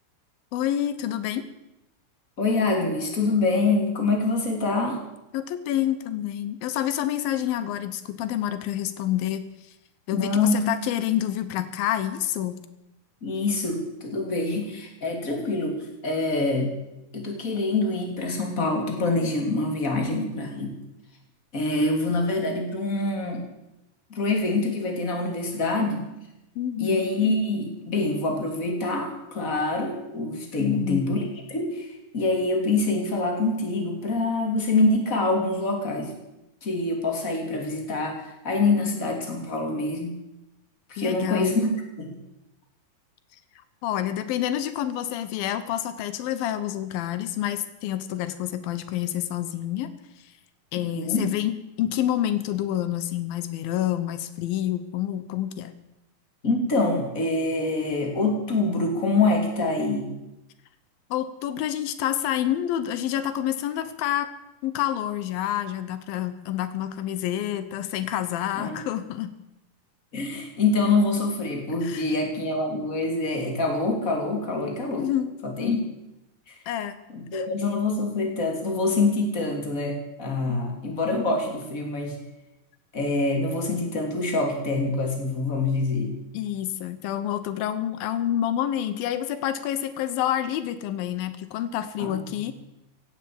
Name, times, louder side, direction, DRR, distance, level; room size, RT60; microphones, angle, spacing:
voice 1, 0.5-1.5 5.3-9.4 10.1-12.6 26.6-27.0 30.6-31.0 41.0-41.5 43.8-49.9 50.7-55.7 61.1-64.3 64.6-69.3 71.8-72.1 74.9-75.3 75.6-75.9 76.7-77.0 77.3-77.4 80.5-80.6 86.3-92.5, left 11 dB, 85° left, 12 dB, 2.8 m, -28 dB
voice 2, 2.4-5.0 10.1-10.7 13.2-16.7 17.1-20.7 21.5-23.4 24.1-26.0 26.8-36.1 36.6-40.1 40.9-41.7 42.0-42.1 50.8-51.3 56.4-60.1 68.6-68.8 70.1-75.1 75.4-75.8 76.5-76.6 77.1-82.1 82.9-86.1 92.0-92.2, left 3 dB, 25° left, 2 dB, 3.0 m, -25 dB
16.0 x 9.6 x 8.7 m, 0.92 s
omnidirectional pair, 4.0 m